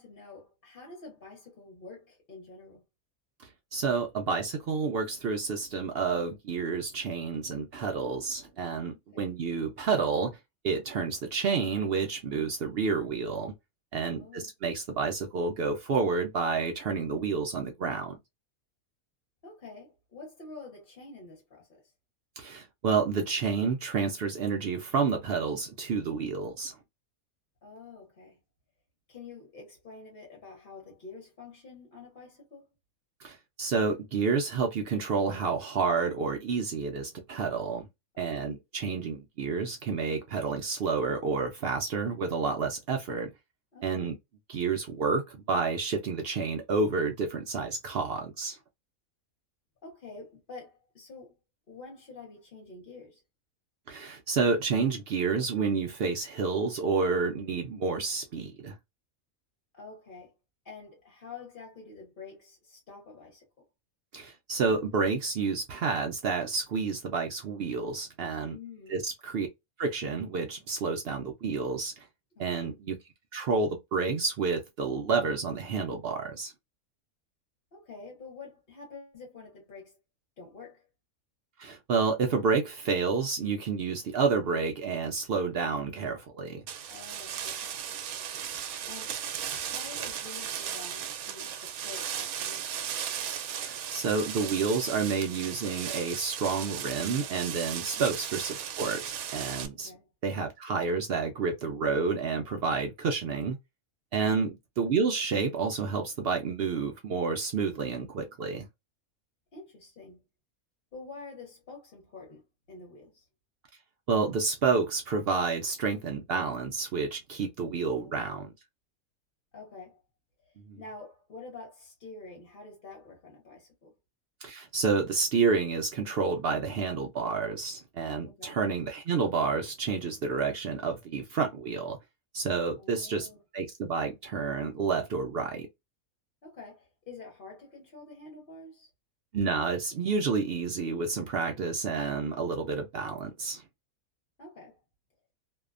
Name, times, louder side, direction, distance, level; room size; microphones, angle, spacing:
voice 1, 0.0-2.9 8.9-9.3 14.0-14.5 19.4-21.9 27.6-28.4 29.1-32.7 38.1-38.6 43.7-44.1 49.8-51.4 51.7-53.2 59.7-60.3 60.6-63.6 68.5-69.0 72.3-72.7 77.7-80.0 80.4-80.9 86.9-87.8 88.8-89.2 89.6-92.9 98.0-98.2 99.7-100.1 104.2-104.4 109.5-110.3 110.9-113.3 117.9-118.4 119.5-120.0 120.4-123.9 128.2-128.6 132.8-133.4 136.4-138.9 144.4-144.8, left 4 dB, 40° left, 1.1 m, -48 dB
voice 2, 3.4-10.4 10.6-13.5 13.9-18.2 22.4-26.8 33.2-37.9 38.2-43.3 43.8-44.1 44.5-48.6 53.9-58.8 64.1-68.6 68.9-69.5 69.8-72.0 72.4-73.0 73.3-76.5 81.6-86.6 93.5-99.9 100.2-103.6 104.1-108.7 114.1-118.5 120.7-120.8 124.4-132.0 132.3-133.3 133.5-135.7 139.3-143.6, right 5 dB, 65° right, 0.6 m, -29 dB
sound 1, 86.7-99.7, right 9 dB, 85° right, 1.0 m, -36 dB
2.7 x 2.2 x 2.4 m
omnidirectional pair, 1.5 m